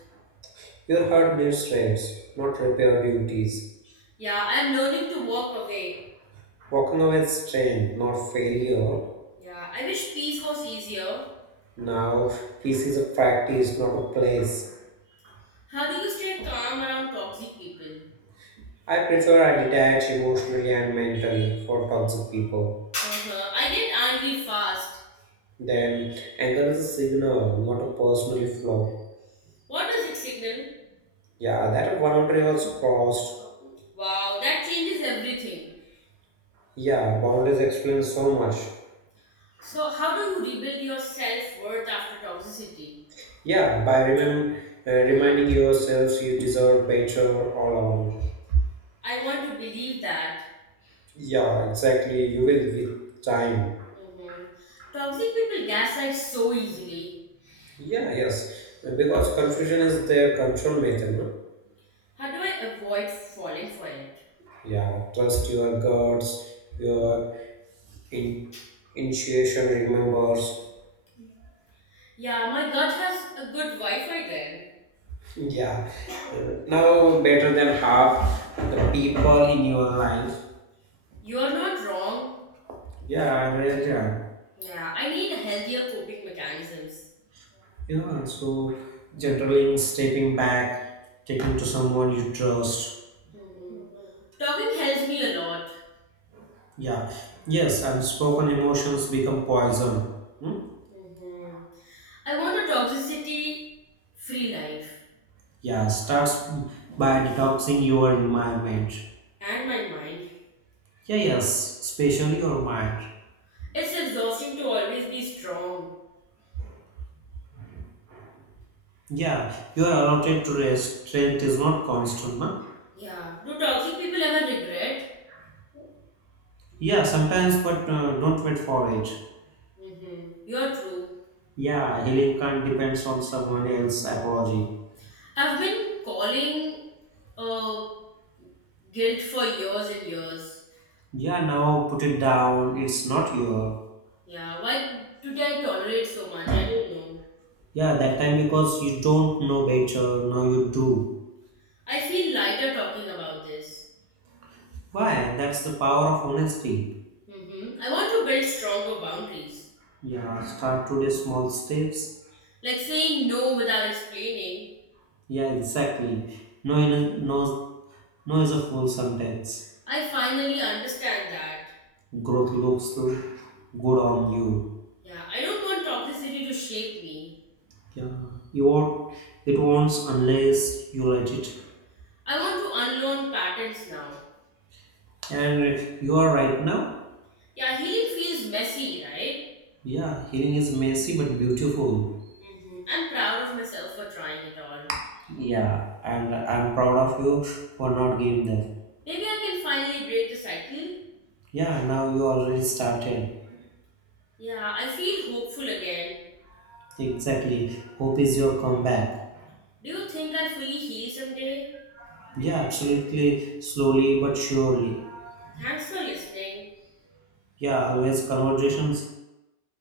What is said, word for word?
Your heart needs rest, not repair duties. Yeah, I'm learning to walk away. Walking away is strength, not failure. Yeah, I wish peace was easier. Now, peace is a practice, not a place. How do you stay calm around toxic people? I prefer I detach emotionally and mentally for toxic people. Uh-huh. I get angry fast. Then, anger is a signal, not a personal flaw. What does it signal? Yeah, that boundary was crossed. Wow, that changes everything. Yeah, boundaries explain so much. So, how do you rebuild your self worth after toxicity? Yeah, by remem- uh, reminding yourselves you deserve better all along. I want to believe that. Yeah, exactly. You will with time. Mhm. Toxic people gaslight so easily. Yeah, yes. Because confusion is their control method. No? How do I avoid falling for it? Yeah, trust your guards, your in- initiation remembers. Yeah, my gut has a good Wi Fi then. Yeah. Uh, now better than half the people in your life. You're not wrong. Yeah, I read that. Yeah, I need healthier coping mechanisms. Yeah, so generally stepping back, taking to someone you trust. Mhm. Talking helps me a lot. Yeah, yes, unspoken emotions become poison. Hmm? Mhm. I want a toxicity free life Yeah, starts by detoxing your environment. and my mind. Yeah, yes, especially your mind. It's exhausting to always be strong. Yeah, you are allotted to rest. Strength is not constant, na? Yeah. Do toxic people ever regret? Yeah, sometimes, but uh, don't wait for it. Mm-hmm. You're true. Yeah, healing can't depends on someone else's apology. I've been calling uh, guilt for years and years. Yeah, now put it down. It's not your. Yeah. Why did I tolerate so much? I don't know. Yeah, that time because you don't know better. Now you do. I feel lighter talking about this. Why? That's the power of honesty. Mm-hmm. I want to build stronger boundaries. Yeah, start today small steps. Like saying no without explaining. Yeah, exactly. No, in- no, no is a full sentence. I finally understand that. Growth looks good on you. Yeah, I don't want toxicity to shape me. Yeah, you won't. It won't unless you let it. I want to unlearn patterns now. And you are right now. Yeah, healing feels messy, right? Yeah, healing is messy but beautiful. Hmm. I'm proud of myself for trying it all. Yeah, and I'm proud of you for not giving that. Maybe I can finally break the cycle. Yeah, now you already started. Yeah, I feel hopeful again. Exactly. Hope is your comeback. Do you think I'll fully heal someday? Yeah, absolutely. Slowly but surely. Thanks for listening. Yeah, always conversations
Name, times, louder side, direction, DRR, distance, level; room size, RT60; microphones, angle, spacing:
voice 1, 0.6-3.6 6.6-9.1 11.8-14.8 18.4-18.5 18.9-22.7 25.6-28.9 31.4-33.3 36.8-38.7 39.6-39.8 43.2-48.1 51.2-53.9 54.3-54.4 54.8-54.9 57.8-61.3 64.5-66.5 66.8-67.5 68.1-68.4 68.9-70.5 75.2-80.4 83.1-84.2 87.9-88.9 89.1-90.8 91.3-92.9 96.3-96.4 96.8-100.1 100.4-100.6 105.6-109.0 111.1-113.1 116.6-116.7 117.6-117.8 118.1-118.3 119.1-122.6 126.8-129.2 131.6-134.7 141.1-143.8 146.5-146.7 147.7-151.1 154.9-156.9 160.0-162.1 165.3-167.6 168.3-169.6 172.1-174.6 177.9-181.5 185.2-186.9 189.8-192.1 195.3-198.7 201.5-203.3 206.9-209.1 212.0-215.6 217.6-219.0, right 2 dB, 70° right, 1 dB, 0.8 m, -23 dB
voice 2, 4.2-5.9 9.4-11.2 15.7-18.0 20.3-20.5 22.9-24.9 29.7-30.6 33.4-35.7 39.6-42.9 45.2-45.3 49.0-50.5 53.9-57.1 57.5-57.8 62.2-64.0 66.7-67.0 68.5-68.6 71.2-71.3 72.0-74.6 76.1-76.3 81.2-82.3 84.6-87.0 93.3-94.1 94.4-95.8 100.9-103.6 104.2-105.0 107.3-107.5 109.4-110.3 113.7-115.9 123.0-125.0 125.7-125.9 129.8-131.0 135.1-136.8 137.4-137.8 138.8-140.6 144.3-147.2 151.9-153.8 157.3-159.6 162.6-164.7 169.9-171.6 175.0-177.3 182.3-184.2 187.6-189.4 192.4-194.9 199.1-200.9 204.4-206.2 209.8-211.6 215.6-216.7, left 1 dB, 10° left, -8 dB, 0.5 m, -29 dB
2.7 x 2.2 x 2.4 m, 0.98 s
omnidirectional pair, 1.2 m